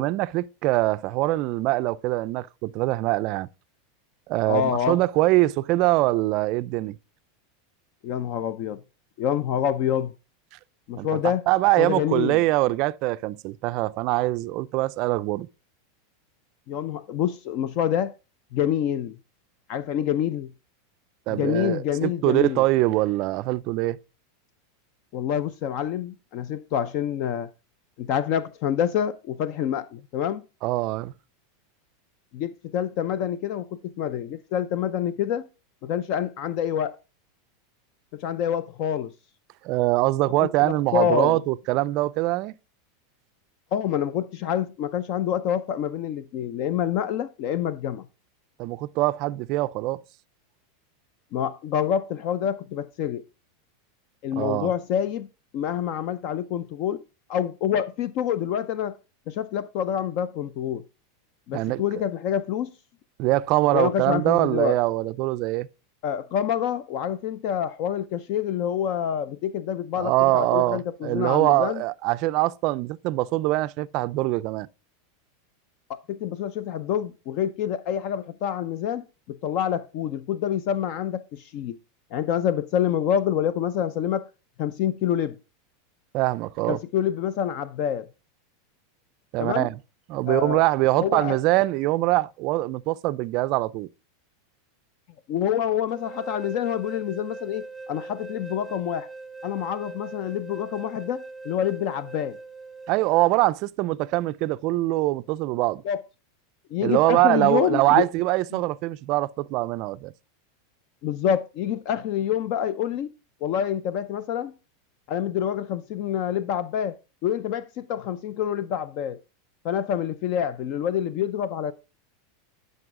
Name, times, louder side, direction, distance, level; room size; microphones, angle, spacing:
voice 1, 0.0-3.5 4.3-7.0 11.0-15.5 21.3-24.0 30.6-31.1 39.6-42.5 48.6-50.0 54.4-54.7 61.5-61.8 63.2-65.7 70.0-74.7 86.1-86.8 89.3-89.8 90.1-93.9 102.9-105.8 106.8-110.1, right 18 dB, 45° right, 0.4 m, -23 dB
voice 2, 4.5-5.0 8.0-8.8 9.2-10.1 10.9-11.4 11.8-12.4 16.7-18.1 18.5-19.2 19.7-20.5 21.3-22.6 25.1-27.5 28.0-30.4 32.3-35.5 35.8-37.0 38.1-39.1 40.4-41.4 43.7-48.1 51.3-53.2 54.2-55.3 55.5-57.0 57.3-59.0 59.3-60.8 61.5-62.7 63.7-64.8 66.0-71.8 75.9-81.8 82.1-84.3 84.6-85.4 86.7-88.1 89.4-89.7 90.3-90.6 91.0-91.4 95.3-99.1 99.4-102.4 105.8-106.0 106.7-108.1 111.0-113.1 113.4-114.5 115.1-117.0 117.2-119.2 119.6-121.7, left 9 dB, 45° left, 0.4 m, -27 dB
sound 1, 95.9-103.5, right 3 dB, 5° left, 0.9 m, -41 dB
11.0 x 5.4 x 3.7 m
supercardioid pair, 155°, 0 cm